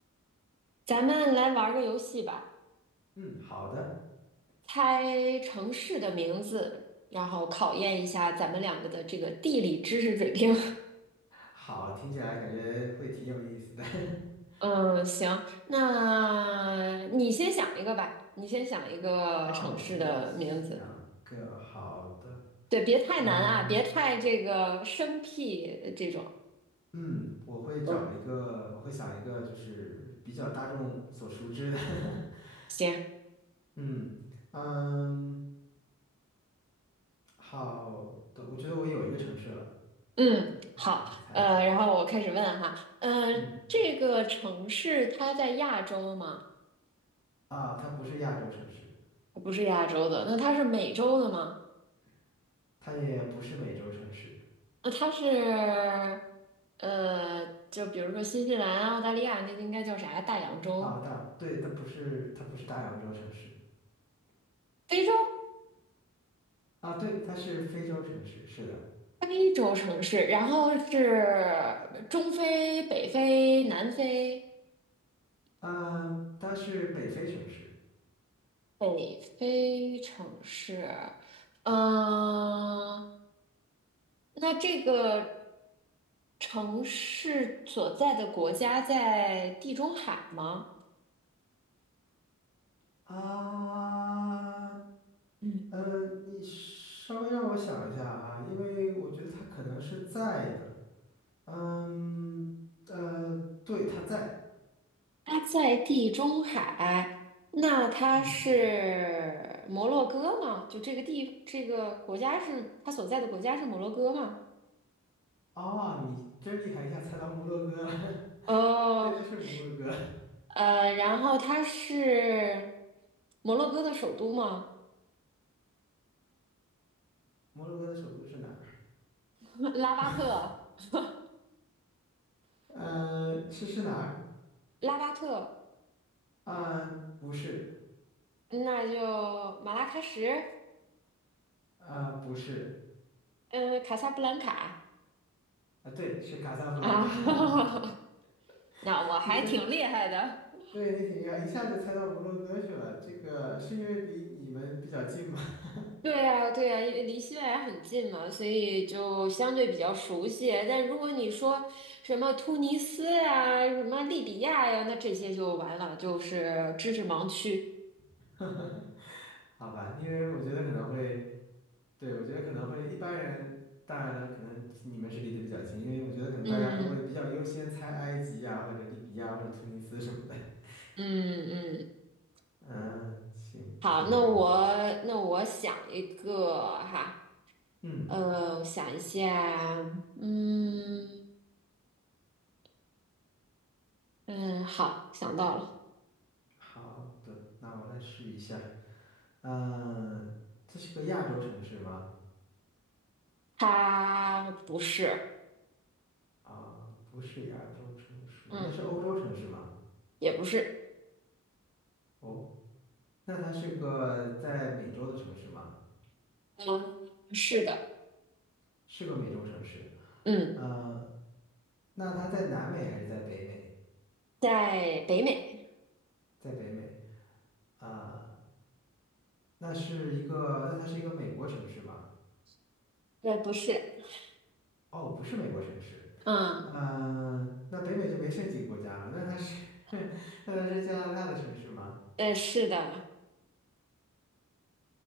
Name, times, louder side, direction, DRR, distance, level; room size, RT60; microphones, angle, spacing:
voice 1, 0.9-2.4 4.7-6.8 7.1-10.7 14.6-18.1 18.4-20.8 22.7-26.3 27.9-28.0 32.7-33.0 40.2-40.5 40.8-43.4 43.7-46.4 49.4-51.6 54.8-56.2 56.8-60.9 64.9-65.3 69.2-74.4 78.8-79.2 79.4-83.0 84.4-85.2 86.4-90.6 95.4-95.6 105.3-107.1 107.5-114.4 118.5-119.1 119.5-119.6 120.5-122.7 123.4-124.6 129.5-130.5 130.8-131.1 134.8-135.5 138.5-140.4 143.5-144.7 146.8-147.9 148.8-150.7 156.0-167.6 176.4-177.0 181.0-181.8 183.8-187.1 188.1-191.2 194.3-195.7 203.6-205.2 208.5-208.7 210.2-210.7 216.6-217.0 217.3-217.8 220.3-220.5 224.4-225.6 233.2-234.3 236.3-236.7 242.2-243.0, right 3 dB, 25° right, 8 dB, 0.5 m, -30 dB
voice 2, 3.2-3.9 11.3-14.2 14.5-14.6 19.5-20.2 20.7-22.4 23.2-23.8 26.9-32.8 33.8-34.1 34.5-35.4 37.4-39.6 40.8-40.9 41.3-41.4 43.3-43.5 47.5-48.9 52.8-54.3 60.8-63.5 66.8-68.8 75.6-76.1 76.4-77.6 93.1-94.8 95.7-100.7 101.5-102.4 102.9-103.4 103.7-104.3 108.1-108.3 115.5-118.6 119.0-120.1 127.5-128.7 130.0-130.4 132.7-134.1 136.5-137.6 141.8-142.7 145.8-147.6 148.7-149.5 150.7-155.9 168.2-171.2 172.0-173.5 173.9-180.9 182.6-183.7 184.0-184.4 187.8-188.1 196.6-200.2 200.7-202.0 206.4-209.7 212.2-212.4 213.3-215.7 218.9-220.2 220.6-221.0 222.0-223.6 226.4-226.9 227.8-228.3 229.6-232.0 234.9-236.3 236.7-241.9, left 1 dB, 20° left, -5 dB, 2.3 m, -38 dB
7.5 x 4.8 x 4.8 m, 0.91 s
head